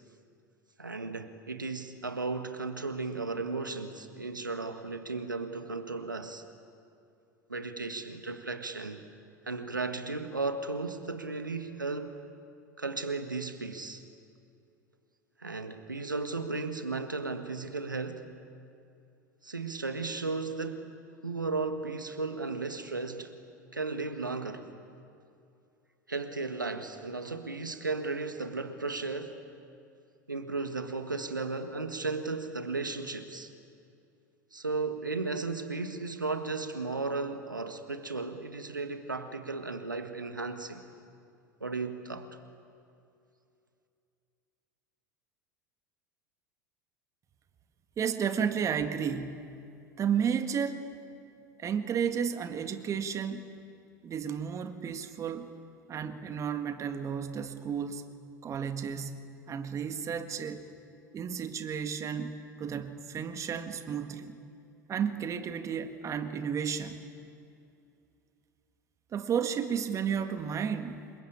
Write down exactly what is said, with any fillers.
And it is about controlling our emotions instead of letting them to control us. Meditation, reflection, and gratitude are tools that really help cultivate this peace. And peace also brings mental and physical health. See, study shows that who are all peaceful and less stressed can live longer, healthier lives. And also, peace can reduce the blood pressure, improves the focus level, and strengthens the relationships. So, in essence, peace is not just moral or spiritual, it is really practical and life enhancing. What do you thought? Yes, definitely I agree. The major encourages and education it is more peaceful and environmental laws the schools, colleges and research in situation to that function smoothly and creativity and innovation. The flouriship is when you have to mind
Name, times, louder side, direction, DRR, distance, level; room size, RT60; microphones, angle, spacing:
voice 1, 0.8-6.4 7.5-9.0 9.5-12.1 12.8-14.0 15.4-18.2 19.4-20.8 21.2-23.3 23.7-24.6 26.1-29.3 30.3-33.5 34.5-40.8 41.6-42.3, right 3 dB, 85° right, 8 dB, 1.7 m, -35 dB
voice 2, 48.0-49.4 50.0-50.9 51.6-53.5 54.0-55.5 55.9-58.0 58.4-60.7 61.1-64.4 64.9-67.0 69.1-71.0, right 7 dB, 30° right, 8 dB, 1.8 m, -32 dB
27.0 x 23.0 x 8.7 m, 2.6 s
figure-of-eight pair, 80°, 10 cm